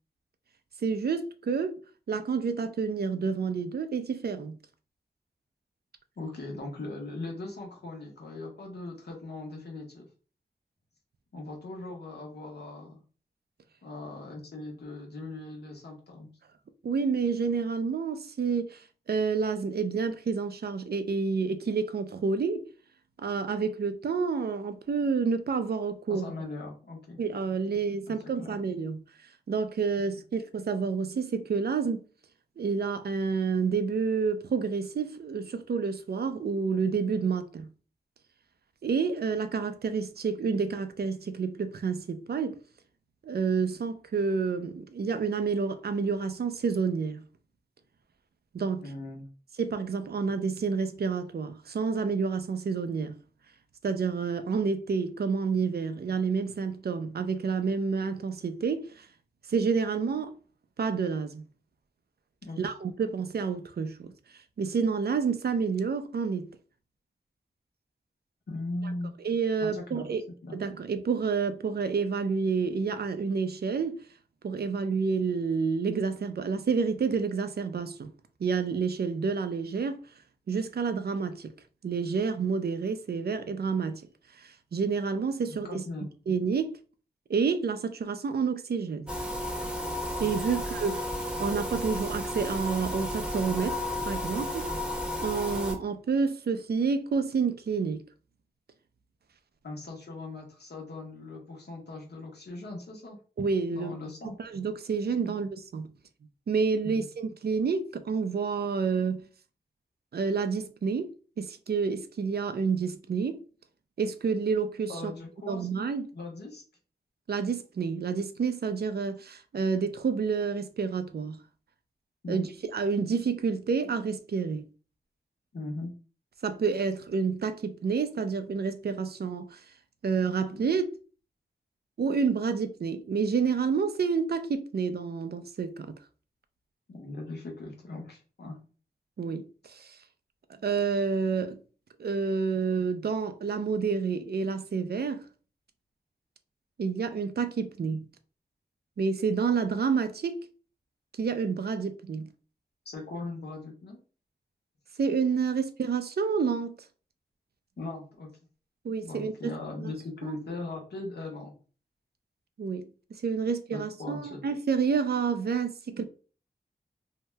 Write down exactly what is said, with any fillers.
C'est juste que la conduite à tenir devant les deux est différente. Ok, donc le- le- les deux sont chroniques, quoi. Il n'y a pas de traitement définitif. On va toujours avoir à, à essayer de diminuer les symptômes. Oui, mais généralement, si euh, l'asthme est bien pris en charge et, et- et qu'il est contrôlé, euh, avec le temps, on peut ne pas avoir Ça recours. s'améliore, ok. Oui, euh, Ok, les ça, c'est symptômes clair. s'améliorent. Donc, euh, ce qu'il faut savoir aussi, c'est que l'asthme, il a un début progressif, euh, surtout le soir ou le début de matin. Et euh, la caractéristique, une des caractéristiques les plus principales, euh, sont qu'il y a une amélior- amélioration saisonnière. Donc, Hmm. si par exemple on a des signes respiratoires sans amélioration saisonnière, c'est-à-dire euh, en été comme en hiver, il y a les mêmes symptômes avec la même intensité, c'est généralement pas de l'asthme. Là, Ok. on peut penser à autre chose. Mais sinon, l'asthme s'améliore en été. Hmm. D'accord. Et Ah, euh, c'est pour, clair, c'est et- clair. d'accord. Et pour, euh, pour évaluer, il y a un- une échelle pour évaluer l'exacerba- la sévérité de l'exacerbation. Il y a l'échelle de la légère jusqu'à la dramatique. Légère, modérée, sévère et dramatique. Généralement, c'est sur des Quatre signes mille. cliniques et la saturation en oxygène. Et vu qu'on n'a pas toujours accès à- au saturomètre, par exemple, on, on peut se fier qu'aux signes cliniques. Un saturomètre, ça donne le pourcentage de l'oxygène, c'est ça? Oui, le Dans le sang? pourcentage d'oxygène dans le sang. Mais les Hmm. signes cliniques, on voit euh, euh, la dyspnée. Est-ce que, est-ce qu'il y a une dyspnée? Est-ce que Ça l'élocution veut dire est quoi, ça? normale? La disque? La dyspnée. La dyspnée, ça veut dire euh, euh, des troubles respiratoires, Euh, Hmm. diffi- à une difficulté à respirer. Mhm. Ça peut être une tachypnée, c'est-à-dire une respiration euh, rapide, ou une bradypnée. Mais généralement, c'est une tachypnée dans, dans ce cadre. La difficulté, ok. Ouais. Oui. Euh, euh, dans la modérée et la sévère, il y a une tachypnée. Mais c'est dans la dramatique qu'il y a une bradypnée. C'est quoi une bradypnée? C'est une respiration lente. Lente, ok. Oui, c'est une Donc, il y a respiration. difficulté rapide et lente. Oui, c'est une C'est respiration quoi, en fait? inférieure à vingt cycles.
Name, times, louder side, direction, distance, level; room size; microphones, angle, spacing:
voice 1, 0.8-1.8 2.1-4.6 16.8-22.7 23.2-26.3 27.2-29.0 29.5-32.0 32.6-37.7 38.8-42.6 43.2-47.2 48.5-48.9 49.6-53.1 53.8-59.1 59.5-60.3 60.8-61.4 62.6-64.1 64.6-66.6 69.2-70.2 70.5-74.0 74.4-78.1 78.4-80.0 80.5-81.5 81.8-84.0 84.4-86.8 87.3-89.1 90.2-91.1 91.4-94.7 95.2-98.0 103.4-104.0 104.2-105.9 106.5-109.3 110.1-111.1 111.4-113.4 114.0-115.1 115.5-116.1 117.3-121.4 122.3-124.7 126.4-129.6 130.0-130.8 132.0-136.0 139.2-140.0 140.6-141.6 142.0-145.2 146.8-148.0 149.0-150.4 151.2-152.3 155.0-156.8 158.8-159.5 159.8-159.9 162.6-162.9 163.2-166.1, right 5 dB, 75° right, 0.4 m, -29 dB
voice 2, 6.2-10.1 11.3-13.0 13.8-16.3 26.1-27.2 27.5-27.6 28.1-28.6 48.8-49.2 62.4-62.6 68.5-69.2 69.6-70.1 70.4-70.6 85.4-86.1 90.5-90.6 99.6-103.2 103.7-104.4 106.8-107.1 114.9-115.7 116.1-116.6 122.2-122.4 125.5-125.9 130.5-130.6 136.9-138.6 152.9-154.0 157.8-158.3 159.0-161.5 163.7-164.4, left 2 dB, 90° left, 0.9 m, -39 dB
sound 1, 89.1-95.7, left 1 dB, 5° right, 0.8 m, -33 dB
2.7 x 2.1 x 3.3 m
wide cardioid pair, 65°, 17 cm